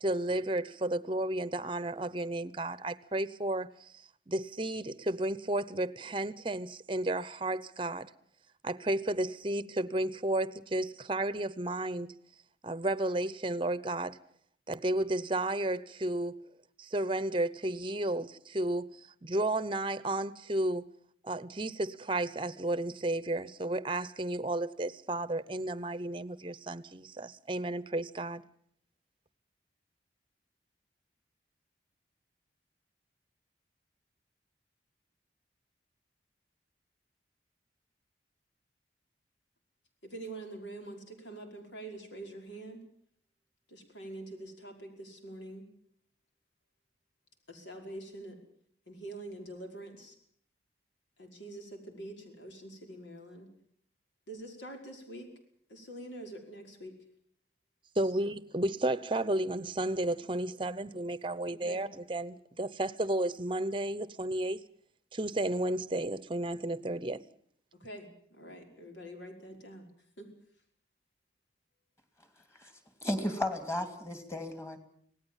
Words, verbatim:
delivered for the glory and the honor of your name, God. I pray for the seed to bring forth repentance in their hearts, God. I pray for the seed to bring forth just clarity of mind, uh, revelation, Lord God, that they would desire to surrender, to yield, to draw nigh unto uh, Jesus Christ as Lord and Savior. So we're asking you all of this, Father, in the mighty name of your Son, Jesus. Amen and praise God. If anyone in the room wants to come up and pray, just raise your hand. Just praying into this topic this morning of salvation and healing and deliverance at Jesus at the Beach in Ocean City, Maryland. Does it start this week, Selena, or is it next week? So we, we start traveling on Sunday the twenty-seventh. We make our way there. And then the festival is Monday the twenty-eighth, Tuesday and Wednesday the twenty-ninth and the thirtieth. Okay. All right. Everybody write that down. Thank you, Father God, for this day, Lord.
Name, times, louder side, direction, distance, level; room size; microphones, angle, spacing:
voice 1, 0.0-3.7 4.3-8.1 8.6-12.1 12.6-14.2 14.7-16.4 16.8-18.9 19.2-20.9 21.2-28.4 58.0-64.6 65.1-67.2, right 1 dB, 25° right, 0.8 m, -32 dB
voice 2, 40.0-42.8 43.7-45.6 47.5-48.4 48.9-50.2 51.2-53.5 54.3-55.3 55.7-56.9 61.6-61.9 67.7-69.9 70.2-70.3, right 1 dB, 80° left, 5.2 m, -45 dB
voice 3, 73.0-74.8, left 1 dB, 15° left, 2.8 m, -34 dB
26.0 x 18.0 x 7.3 m
head